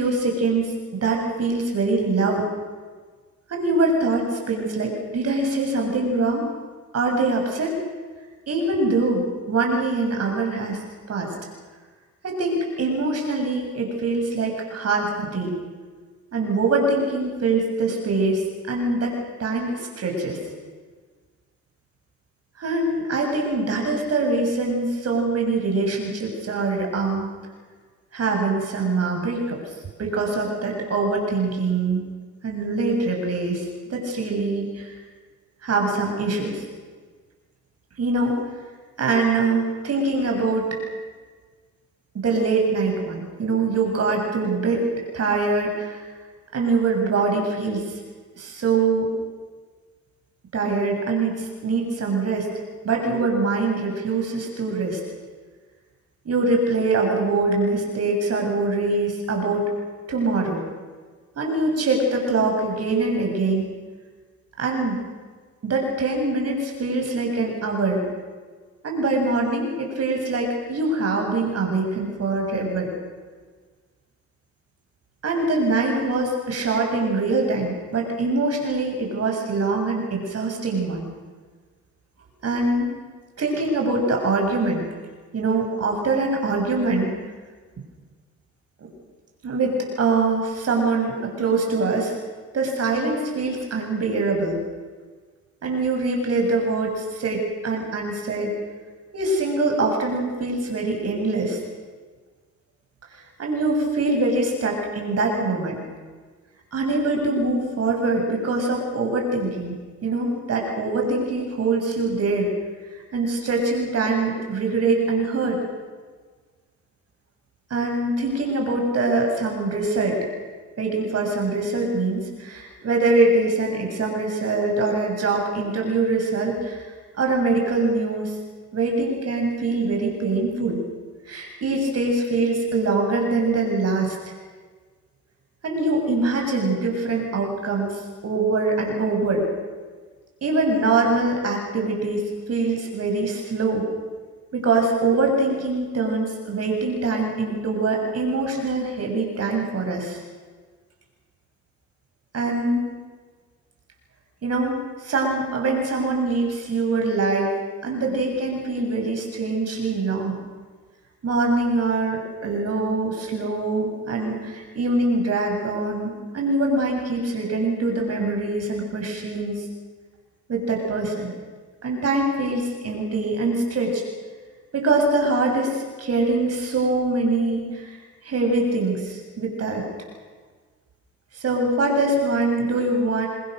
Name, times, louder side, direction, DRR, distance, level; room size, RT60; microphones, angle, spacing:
voice 1, 0.0-2.5 3.5-6.5 6.9-7.8 8.5-10.8 11.1-11.3 12.2-15.5 16.3-20.4 22.6-27.3 28.1-29.6 30.0-32.0 32.4-34.9 35.6-36.6 38.0-38.4 39.0-40.8 42.1-44.9 45.1-46.0 46.5-48.0 48.4-49.1 50.5-52.5 52.8-55.0 56.3-59.7 60.1-60.6 61.4-63.7 64.6-65.0 65.6-68.0 68.8-72.9 75.2-81.1 82.4-82.9 83.4-84.8 85.3-87.1 89.4-92.1 92.5-94.6 95.6-98.5 99.1-101.6 103.1-105.8 106.7-109.8 110.0-112.5 112.9-115.6 117.7-120.2 120.8-126.8 127.2-128.4 128.7-130.8 131.2-134.3 135.6-139.4 140.4-143.8 144.5-150.2 152.3-152.9 154.4-157.5 157.8-160.3 161.2-169.7 170.5-171.3 171.8-174.0 174.7-178.0 178.2-179.8 181.3-183.3, right 3 dB, 55° right, 1 dB, 7.3 m, -23 dB
28.5 x 26.0 x 6.7 m, 1.5 s
cardioid pair, 90°, 30 cm